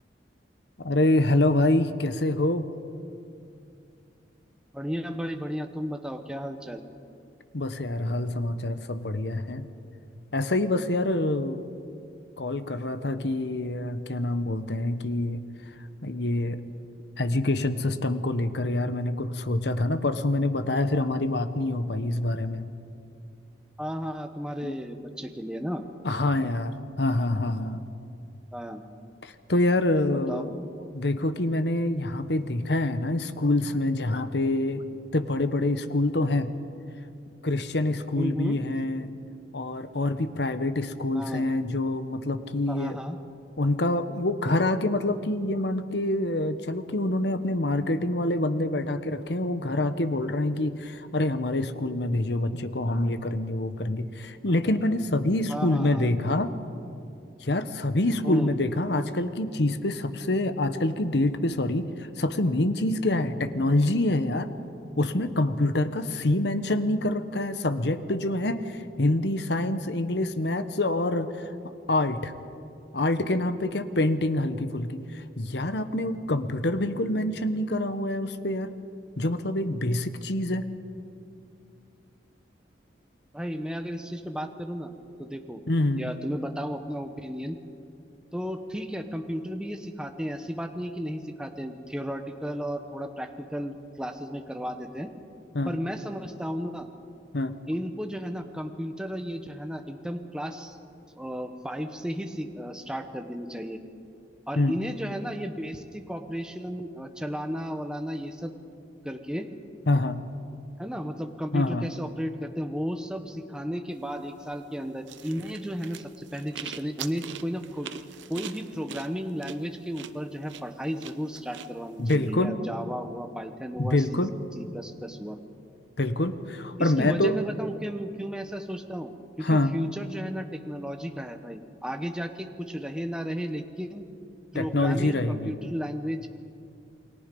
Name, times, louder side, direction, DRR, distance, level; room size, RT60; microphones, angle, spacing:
voice 1, 0.8-2.7 7.5-9.7 10.3-11.7 12.4-15.4 16.0-16.6 17.2-22.6 24.6-24.7 26.0-27.8 29.2-30.5 30.9-34.8 35.1-36.5 37.4-39.1 39.5-43.0 43.6-56.5 57.4-64.5 65.0-71.5 71.9-72.3 72.9-78.7 79.2-80.7 85.7-86.1 95.5-95.7 97.3-97.6 104.6-104.8 109.9-110.2 111.5-111.9 122.0-122.6 123.8-124.3 126.0-127.4 129.4-129.7 134.5-135.5, left 1 dB, 65° left, 11 dB, 1.1 m, -26 dB
voice 2, 4.7-6.8 23.8-25.8 28.5-28.8 30.1-30.4 38.2-38.6 41.1-41.5 42.7-43.2 55.5-56.1 58.2-58.5 83.3-84.9 85.2-85.6 86.0-87.6 88.3-95.1 95.6-96.9 97.7-100.8 101.2-103.8 104.5-108.5 109.0-109.5 110.8-117.9 118.3-124.2 124.6-125.4 126.8-134.0 134.5-136.3, equal, 5° right, 5 dB, 1.1 m, -34 dB
sound 1, 115.1-122.2, right 7 dB, 80° right, 0.8 m, -42 dB
29.0 x 22.5 x 5.4 m, 2.5 s
head